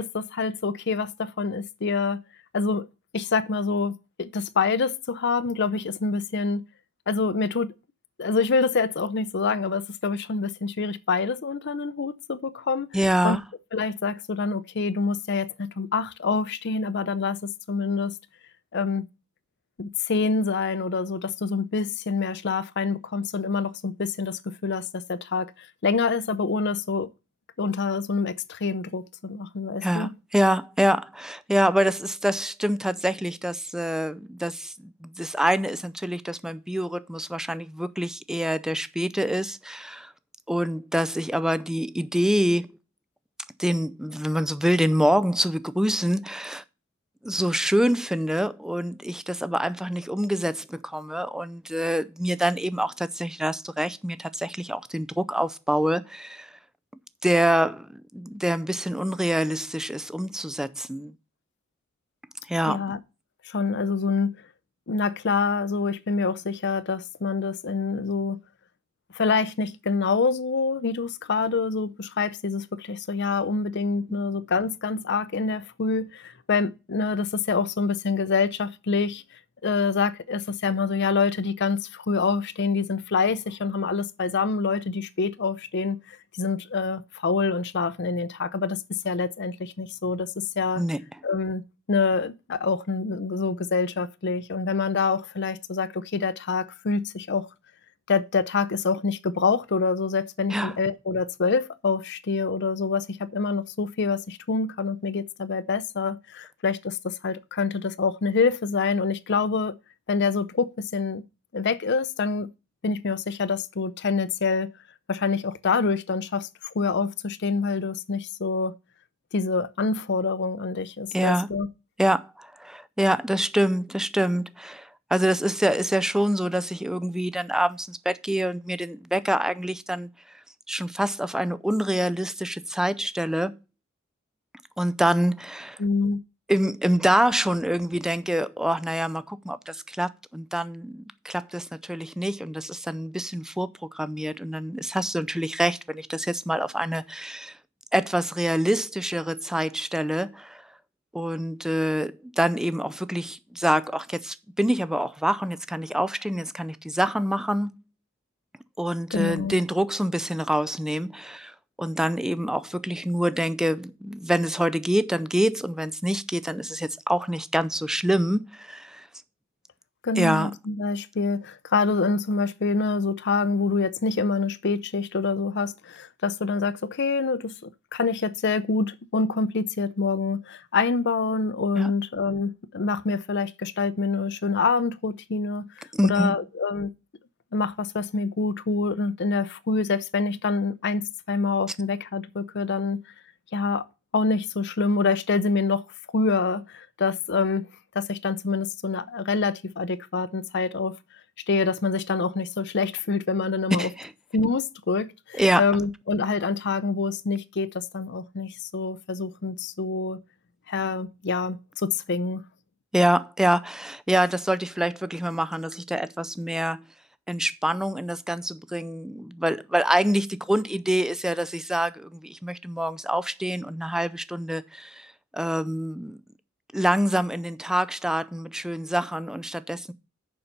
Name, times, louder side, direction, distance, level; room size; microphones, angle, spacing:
voice 1, 0.0-2.2 2.5-2.9 3.1-6.6 7.1-7.7 8.2-12.9 13.2-13.4 13.7-17.4 17.7-18.1 18.7-19.0 19.8-25.5 25.8-27.1 27.6-30.1 62.6-63.0 63.4-64.3 64.9-68.4 69.1-79.2 79.6-88.8 89.0-90.8 91.2-91.6 91.9-97.5 98.1-109.7 110.1-111.2 111.5-112.5 112.8-114.7 115.1-118.7 119.3-121.7 135.8-136.2 159.1-159.6 170.0-177.5 177.9-186.9 187.5-193.0 193.5-193.8 194.1-195.8 196.1-197.7 197.9-200.9 201.5-203.9 204.3-210.2 210.7-212.4, left 4 dB, 60° left, 0.6 m, -26 dB
voice 2, 12.9-13.4 29.8-40.1 40.5-42.7 43.6-46.6 47.2-56.5 57.2-61.1 62.5-62.8 90.8-91.0 100.5-100.7 121.1-121.5 122.0-130.1 130.7-133.6 134.8-135.8 136.5-147.5 147.9-150.6 151.1-157.8 158.8-169.1 170.2-170.5 181.8-181.9 185.9-186.3 203.8-204.1 205.4-205.6 212.9-216.8 217.3-226.2 226.7-229.9, equal, 5° right, 0.4 m, -26 dB
7.0 x 5.6 x 6.5 m
head